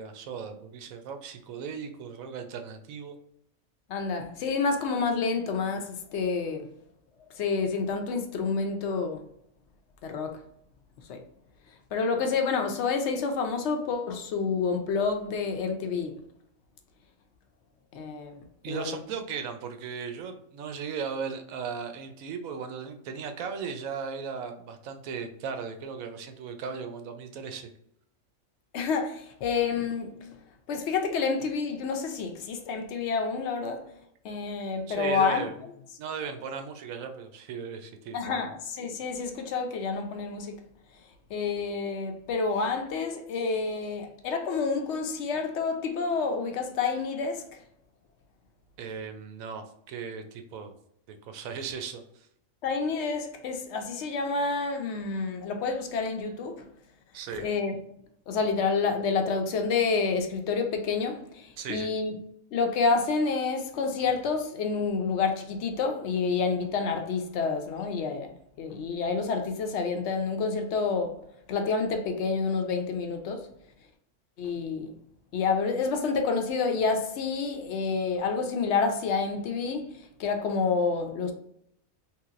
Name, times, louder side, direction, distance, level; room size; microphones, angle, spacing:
voice 1, 0.0-3.2 18.6-27.7 34.9-35.6 36.0-38.4 48.8-50.7 51.1-52.3 57.1-57.5 61.6-61.9, right 6 dB, 80° right, 1.0 m, -37 dB
voice 2, 3.9-6.7 7.3-9.2 10.0-10.4 11.1-11.2 11.9-16.2 17.9-19.0 28.7-30.2 30.7-33.9 34.2-35.5 38.1-40.6 41.3-47.6 52.6-56.7 57.4-57.8 58.3-62.1 62.5-68.3 68.6-71.2 71.5-73.5 74.4-74.9 75.3-81.3, left 4 dB, 65° left, 0.8 m, -28 dB
3.2 x 2.8 x 2.4 m
omnidirectional pair, 1.4 m